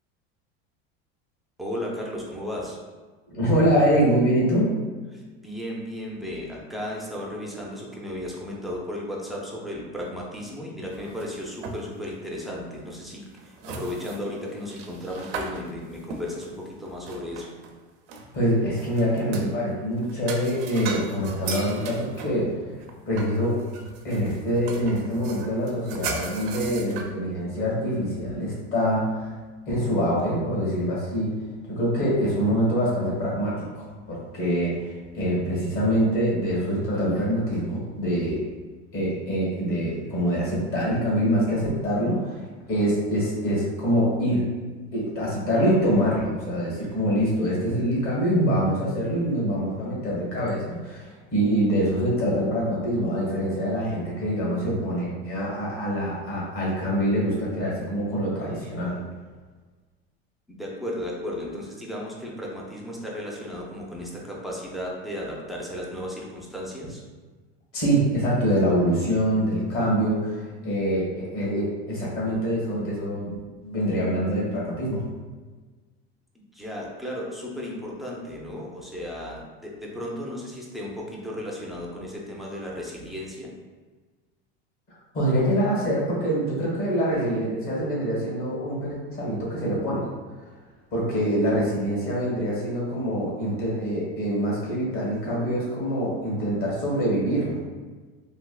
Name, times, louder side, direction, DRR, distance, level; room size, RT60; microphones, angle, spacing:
voice 1, 1.6-2.8 5.1-17.5 60.6-67.0 76.5-83.5, left 1 dB, ahead, -3 dB, 0.4 m, -35 dB
voice 2, 3.3-4.7 18.3-22.5 23.0-23.6 24.0-29.3 29.7-31.3 31.7-38.4 38.9-42.4 42.7-44.5 44.9-58.9 67.7-73.4 73.6-75.0 85.1-90.0 90.9-97.6, equal, 45° left, -6 dB, 1.5 m, -25 dB
sound 1, 10.8-12.1 12.4-12.6 13.1-17.7 18.1-19.5 20.0-27.0, right 5 dB, 75° right, 0.6 m, -37 dB
3.4 x 2.8 x 2.3 m, 1.3 s
supercardioid pair, 130°, 31 cm